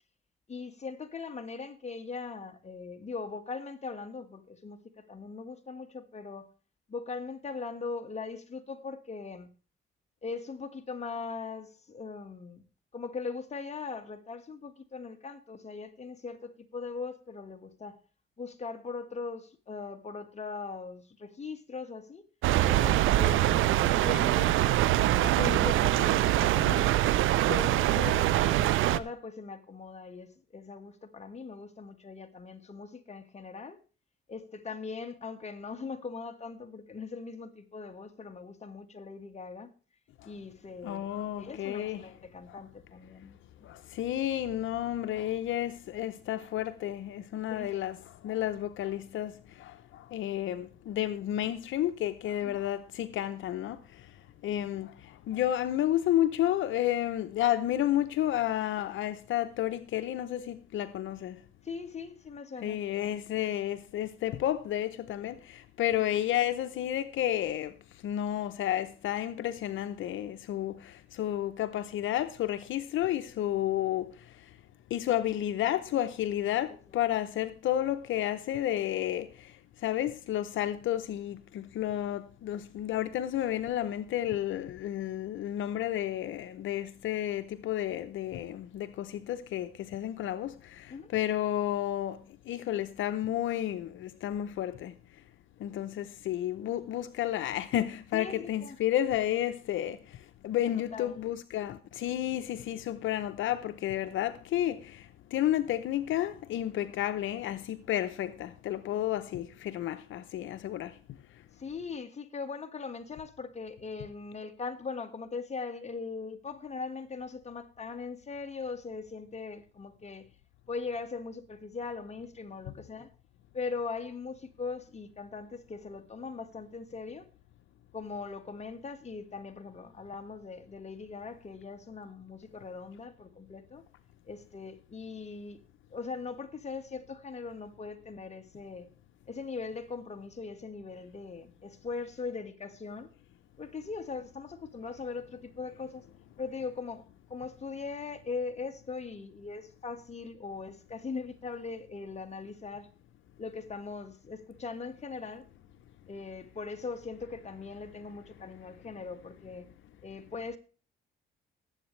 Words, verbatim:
Y siento que la manera en que ella, eh, digo, vocalmente hablando, porque su música también me gusta mucho, pero vocalmente hablando la disfruto porque es un poquito más, em, como que le gusta a ella retarse un poquito en el canto, o sea, ella tiene cierto tipo de voz, pero le gusta buscar por otros, eh, por otros registros o así. Eh, y ahora pues se me acomoda y es, es a gusto para mí, me gusta mucho ella también, su música en general. Este también, aunque no se me acomoda tanto porque no es el mismo tipo de voz, pero me gusta mucho Lady Gaga y se, Oh, ella ok. es una excelente cantante también. Sí, no, hombre, ella es, está fuerte, es una de Sí, las, de las vocalistas eh, de mainstream que, que de verdad sí cantan, ¿no? Em, yo, a mí me gusta mucho, em, admiro mucho a, a esta Tori Kelly, no sé si la conoces. sí, sí, sí me Sí, suena. es, es, es de pop, de hecho, también, pero ella es así de que, pues, no, o sea, está impresionante, eh, su, su capacidad, su registro y su, y su habilidad, su agilidad para hacer todo lo que hace de, ¿sabes? Los saltos y lo- los, ahorita no se me viene a la mente el, el nombre de, de este tipo de, de, de cositas que, que se hacen con la voz, Ujú. pero, híjole, está muy, está muy fuerte. Entonces, sí, bú- búscala para que Sí, te ya, inspires ahí, este, en YouTube anotado. busca, sí, sí, sí, súper anotada, porque de verdad que tiene una técnica impecable, ¿eh? Así perfecta, te lo puedo así firmar, así asegurar. Sí, sí, qué bueno que lo mencionas porque en el canto, bueno, como te decía, el, el pop generalmente no se toma tan en serio, se siente como que puede llegar a ser muy superficial o mainstream o lo que sea, pero hay músicos y cantantes que se lo toman bastante en serio, como lo comentas, y también, por ejemplo, hablábamos de, de Lady Gaga, que ella es una músico redonda por completo, este, y, o sea, no porque sea de cierto género no puede tener ese, ese nivel de compromiso y ese nivel de esfuerzo y dedicación, porque sí, o sea, estamos acostumbrados a ver otro tipo de cosas, pero te digo, como, como estudié eh, esto y, y es fácil o es casi inevitable el analizar lo que estamos escuchando en general, eh, por eso siento que también le tengo mucho cariño al género, porque eh, puedes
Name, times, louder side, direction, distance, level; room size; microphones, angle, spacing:
voice 1, 0.5-6.5 6.9-9.5 10.2-12.6 12.9-18.0 18.4-22.2 22.6-24.6 25.0-27.0 27.5-33.8 34.3-39.7 40.2-41.1 41.4-43.7 47.5-47.8 52.4-52.6 61.6-62.8 65.9-66.1 90.9-91.1 98.1-98.8 100.7-101.2 111.6-120.3 120.7-123.1 123.5-127.3 127.9-133.8 134.3-135.6 135.9-138.9 139.3-143.1 143.6-146.0 146.4-147.0 147.3-152.9 153.4-155.4 156.1-159.6 160.0-160.6, left 4 dB, 35° left, 1.7 m, -40 dB
sound 1, 22.4-29.0, right 14 dB, 85° right, 0.6 m, -24 dB
voice 2, 40.8-42.1 42.5-42.6 43.6-53.8 54.4-61.4 62.6-67.7 68.0-74.1 74.9-79.5 79.8-92.2 92.5-94.9 95.6-100.0 100.4-110.9, left 12 dB, 75° left, 0.8 m, -31 dB
19.0 x 8.1 x 3.3 m
cardioid pair, 90°, 20 cm